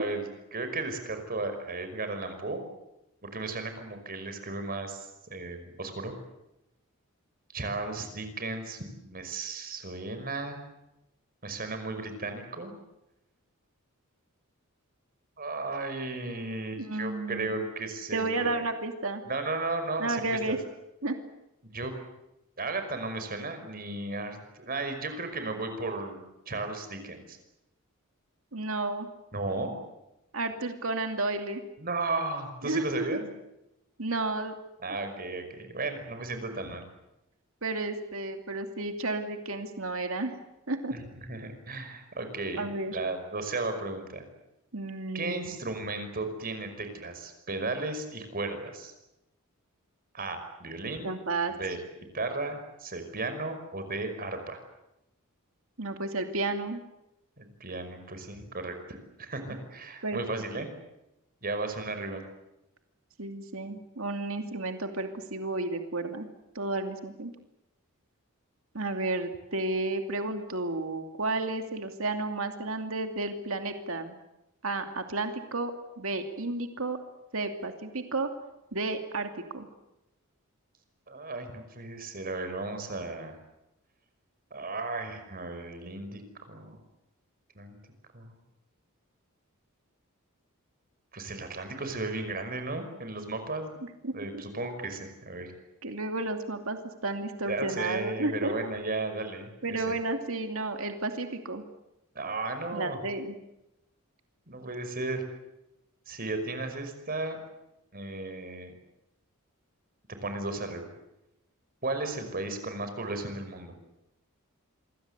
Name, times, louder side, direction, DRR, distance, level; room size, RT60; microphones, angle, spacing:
voice 1, 0.0-2.6 3.2-6.1 7.5-10.6 11.4-12.7 15.4-18.6 19.2-20.6 21.6-21.9 22.6-27.4 29.3-29.7 31.8-33.2 34.8-36.8 40.9-44.2 45.1-48.9 50.1-51.1 51.5-51.8 52.1-54.6 57.4-58.8 59.2-60.7 61.4-62.2 81.1-83.4 84.5-86.2 86.5-86.8 87.6-87.8 88.1-88.3 91.1-93.7 94.1-95.5 97.5-99.8 102.2-103.0 104.5-105.3 106.1-107.4 107.9-108.7 110.2-110.9 111.8-113.7, right 3 dB, 45° right, 8 dB, 5.5 m, -35 dB
voice 2, 16.8-17.6 18.1-19.2 20.0-20.6 21.0-21.2 28.5-29.1 30.3-31.6 32.6-33.0 34.0-34.5 37.6-40.3 40.7-40.9 42.6-43.0 44.7-45.5 51.0-51.5 55.8-56.8 60.0-60.2 63.2-66.3 66.5-67.3 68.7-74.2 74.6-75.7 76.0-77.0 77.3-78.3 78.7-79.7 94.0-94.4 95.8-98.5 99.6-101.6 102.7-103.3, right 2 dB, 70° right, 5 dB, 2.7 m, -32 dB
27.0 x 22.5 x 8.2 m, 0.90 s
head